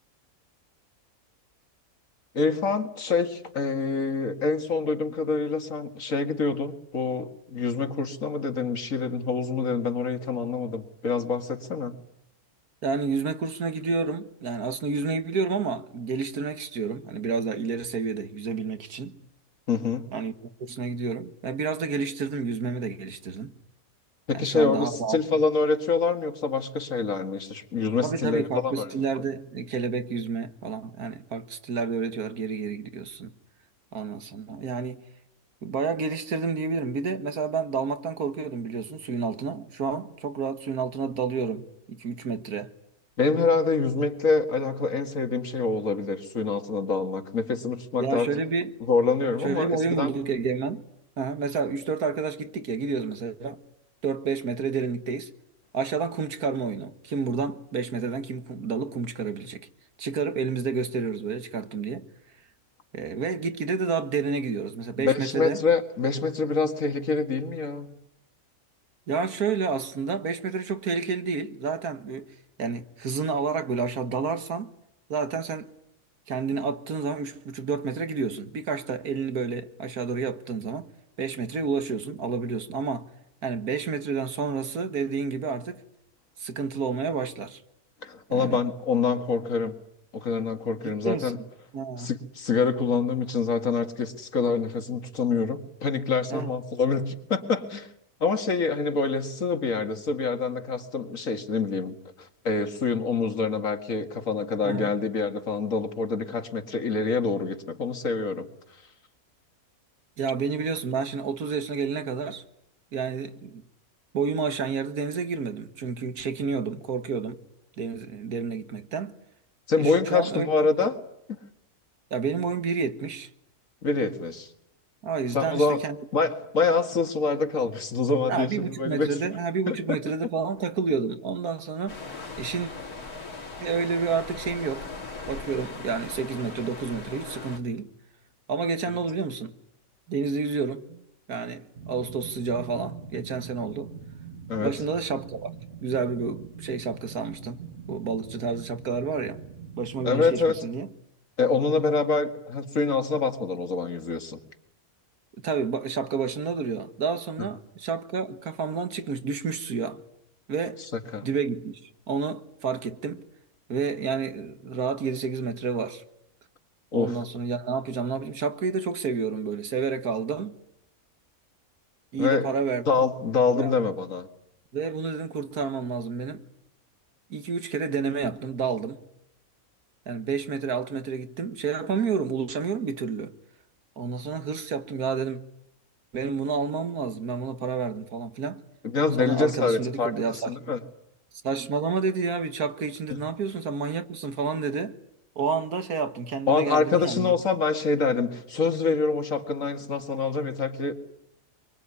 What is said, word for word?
İrfan şey eee, en son duyduğum kadarıyla sen şeye gidiyordun. Bu yüzme kursuna mı dedin, bir şey dedin, havuz mu dedin? Ben orayı tam anlamadım. Biraz bahsetsene. Yani yüzme kursuna gidiyorum. Yani aslında yüzmeyi biliyorum ama geliştirmek istiyorum. Hani biraz daha ileri seviyede yüzebilmek için. Hı hı. Hani yüzme kursuna gidiyorum. Ben biraz da geliştirdim. Yüzmemi de geliştirdim. Peki Yani şu şey an orada daha stil rahat. falan öğretiyorlar mı yoksa başka şeyler mi? İşte şu yüzme Tabii tabii stilleri falan farklı öğreniyorlar. stillerde e, kelebek yüzme falan. Yani farklı stillerde öğretiyorlar. Geri geri gidiyorsun. Ondan sonra. Yani bayağı geliştirdim diyebilirim. Bir de mesela ben dalmaktan korkuyordum biliyorsun suyun altına. Şu an çok rahat suyun altına dalıyorum. iki üç metre. Benim herhalde yüzmekle alakalı en sevdiğim şey o olabilir. Suyun altına dalmak. Nefesimi tutmakta Ya artık şöyle bir zorlanıyorum Şöyle ama bir oyun eskiden bulduk Egemen. Ha, mesela üç dört arkadaş gittik ya gidiyoruz mesela. Dört beş metre derinlikteyiz. Aşağıdan kum çıkarma oyunu. Kim buradan beş metreden kim kum, dalıp kum çıkarabilecek. Çıkarıp elimizde gösteriyoruz böyle çıkarttım diye. Ee, ve gitgide de daha derine gidiyoruz. Mesela beş beş metrede metre beş metre biraz tehlikeli değil mi ya? ya şöyle aslında beş metre çok tehlikeli değil. Zaten e, yani hızını alarak böyle aşağı dalarsan zaten sen kendini attığın zaman üç buçuk dört metre gidiyorsun. Birkaç da elini böyle aşağı doğru yaptığın zaman beş metreye ulaşıyorsun, alabiliyorsun. Ama yani beş metreden sonrası dediğin gibi artık sıkıntılı olmaya başlar. Ama ben Yani ondan korkarım. O kadarından korkarım. ciddi Zaten misin? Ha. sı- sigara kullandığım için zaten artık eskisi kadar nefesimi tutamıyorum. Paniklersem Ha. mahvolabilirim. Ama şey hani böyle sığ bir yerde, sığ bir yerden de kastım şey işte ne bileyim e, suyun omuzlarına belki kafana kadar Ha. geldiği bir yerde falan dalıp orada birkaç metre ileriye doğru gitmek onu seviyorum. Ya beni biliyorsun ben şimdi otuz yaşına gelene kadar yani boyumu aşan yerde denize girmedim. Çünkü çekiniyordum, korkuyordum deniz derine gitmekten. Senin E boyun şu an kaçtı bu öyle arada? ya benim boyum bir yetmiş. bir yetmiş. O Sen o yüzden işte zaman kendi bay- bayağı sığ sularda kalmışsın o zaman diye ha, bir şimdi buçuk böyle metrede ha, bir buçuk metrede falan takılıyordum. Ondan sonra e şimdi öyle bir artık şeyim yok. Bakıyorum yani sekiz metre dokuz metre hiç sıkıntı değil. Ama geçen ne oldu biliyor musun? Denizde yüzüyorum. Yani Ağustos sıcağı falan. Geçen sene oldu. Evet. Başında da şapka var. Güzel bir bu şey şapkası almıştım. Bu balıkçı tarzı şapkalar var ya. Başıma güneş Evet evet. geçmesin diye. E, onunla beraber ha, suyun altına batmadan o zaman yüzüyorsun. Tabii ba- şapka başında duruyor. Daha Hı. sonra şapka kafamdan çıkmış, düşmüş suya ve Şaka. dibe gitmiş. Onu fark ettim ve yani rahat yedi sekiz metre var. Ondan Of. sonra ya ne yapacağım, ne yapacağım? Şapkayı da çok seviyorum böyle. Severek aldım. İyi de Ve para verdim. dal, daldım Ya, deme bana. ve bunu dedim kurtarmam lazım benim. iki üç kere deneme yaptım, daldım. Yani beş metre, altı metre gittim. Şey yapamıyorum, ulaşamıyorum bir türlü. Ondan sonra hırs yaptım. Ya dedim benim bunu almam lazım. Ben buna para verdim falan filan. Biraz Sonra deli arkadaşım cesareti dedi ki ya farkındasın saç, değil mi? saçmalama dedi ya bir şapka içinde ne yapıyorsun sen manyak mısın falan dedi. O anda şey yaptım O kendime an geldim arkadaşın yani. olsam ben şey derdim. Söz veriyorum o şapkanın aynısından sana alacağım yeter ki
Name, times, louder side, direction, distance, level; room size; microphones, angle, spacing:
voice 1, 2.3-12.0 19.7-20.0 24.3-28.9 43.2-48.3 48.9-50.1 65.0-68.0 88.0-89.7 90.1-91.4 92.0-97.9 98.2-108.4 119.7-121.0 123.8-124.5 125.3-125.8 126.1-129.1 129.7-129.8 144.5-144.7 150.0-150.5 151.4-154.4 160.9-161.3 166.9-167.2 172.2-172.5 172.9-174.3 188.8-190.1 190.5-190.8 196.5-200.9, left 4 dB, 60° left, 2.3 m, -26 dB
voice 2, 12.8-19.1 20.1-23.5 24.3-25.2 28.0-33.3 33.9-35.0 35.6-42.7 48.0-48.7 49.4-50.8 51.2-53.6 54.0-55.3 55.7-59.7 60.0-62.1 62.9-65.6 69.1-72.3 72.6-74.7 75.1-75.7 76.3-80.9 81.2-83.1 83.4-85.8 86.4-87.6 88.3-88.6 90.8-91.3 91.7-92.1 96.3-96.5 104.6-104.9 110.2-112.4 112.9-113.6 114.1-117.4 117.8-119.2 119.8-120.7 122.1-123.3 125.0-126.0 128.3-131.9 132.4-132.7 133.6-134.9 135.3-137.9 138.5-139.5 140.1-141.0 141.3-143.9 144.6-145.5 145.8-147.6 147.9-149.4 149.8-150.9 155.4-160.0 160.5-160.8 161.2-161.8 162.1-163.2 163.7-166.0 166.9-170.6 172.1-172.8 173.6-173.7 174.7-176.4 177.3-179.0 180.1-183.3 184.0-185.4 186.1-188.6 189.2-190.5 191.4-195.0 195.4-197.3, right 5 dB, 80° right, 2.0 m, -29 dB
sound 1, 131.9-137.6, left 3 dB, 80° left, 3.3 m, -39 dB
sound 2, 141.8-150.6, right 7 dB, 50° right, 1.7 m, -42 dB
25.5 x 23.5 x 9.7 m
omnidirectional pair, 1.6 m